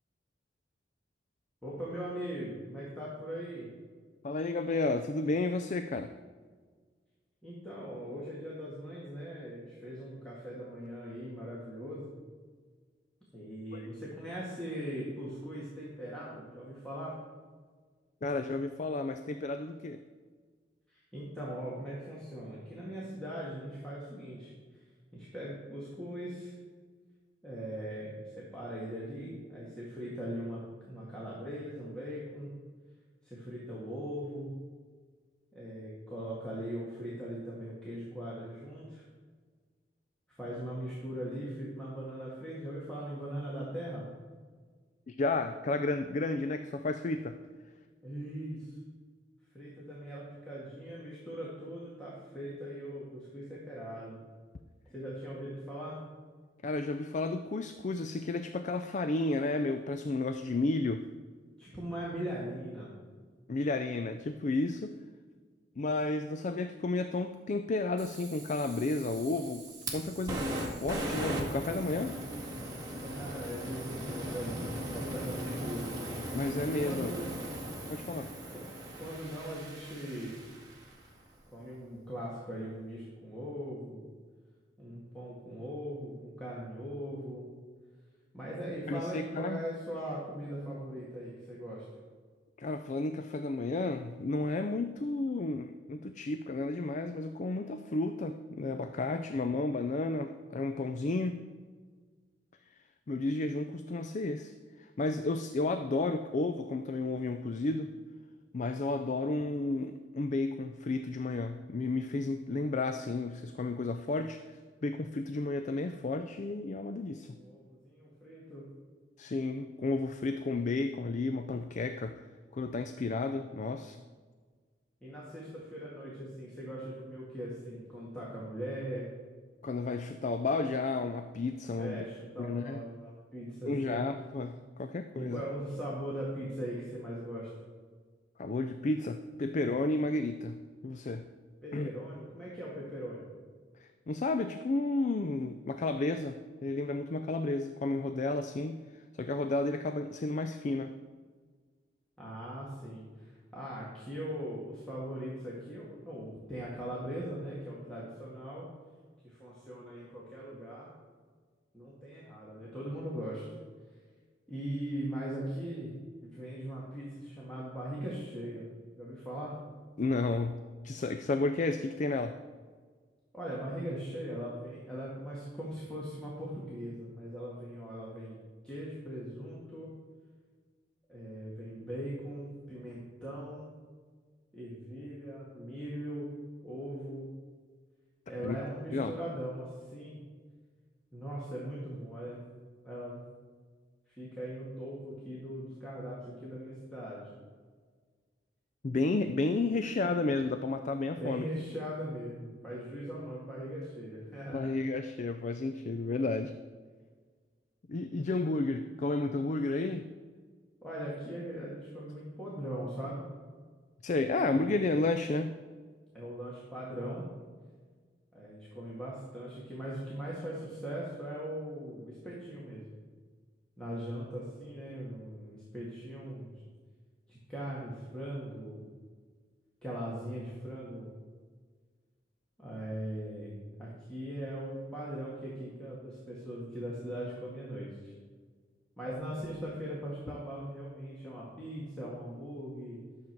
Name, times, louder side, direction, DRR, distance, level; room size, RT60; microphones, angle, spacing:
voice 1, 1.6-3.7 7.4-12.1 13.3-17.2 20.9-24.5 25.1-26.5 27.4-32.5 33.2-34.5 35.5-39.0 40.3-44.0 48.0-48.7 49.5-54.2 54.9-56.0 61.6-62.9 73.0-75.9 76.8-77.2 79.0-80.4 81.5-84.0 84.8-87.4 88.3-91.8 117.3-118.7 125.0-129.0 131.8-134.0 135.1-137.5 141.6-143.2 152.2-158.7 159.2-160.9 161.7-163.4 164.5-165.9 166.2-168.7 169.0-169.6 173.3-178.4 178.6-179.9 181.1-183.7 184.5-186.3 186.6-187.3 188.3-190.1 191.1-192.4 192.8-193.2 194.1-197.3 201.2-204.7 210.8-213.2 214.2-214.8 216.1-217.2 218.3-222.9 223.8-226.6 227.3-228.8 229.8-231.1 232.6-238.1 239.0-243.0, equal, 5° left, -8 dB, 1.9 m, -40 dB
voice 2, 4.2-6.1 13.7-13.8 18.2-20.0 45.1-47.4 56.6-61.0 63.5-64.9 65.8-69.6 69.9-70.5 70.8-72.2 76.3-77.1 77.9-78.3 88.9-89.6 92.6-101.4 103.1-104.5 104.8-107.9 108.5-114.4 114.8-117.4 119.2-122.2 122.5-124.0 129.6-132.0 132.4-132.8 133.7-135.4 138.4-141.3 141.7-141.9 143.8-148.8 149.2-151.0 170.0-172.4 188.4-188.6 188.9-189.1 198.8-201.5 204.5-206.5 207.9-210.1 214.0-215.5 241.2-241.3, left 3 dB, 45° left, 9 dB, 0.4 m, -32 dB
Fire, 68.0-81.1, equal, 20° right, 1.9 m, -39 dB
12.0 x 7.3 x 4.6 m, 1.5 s
head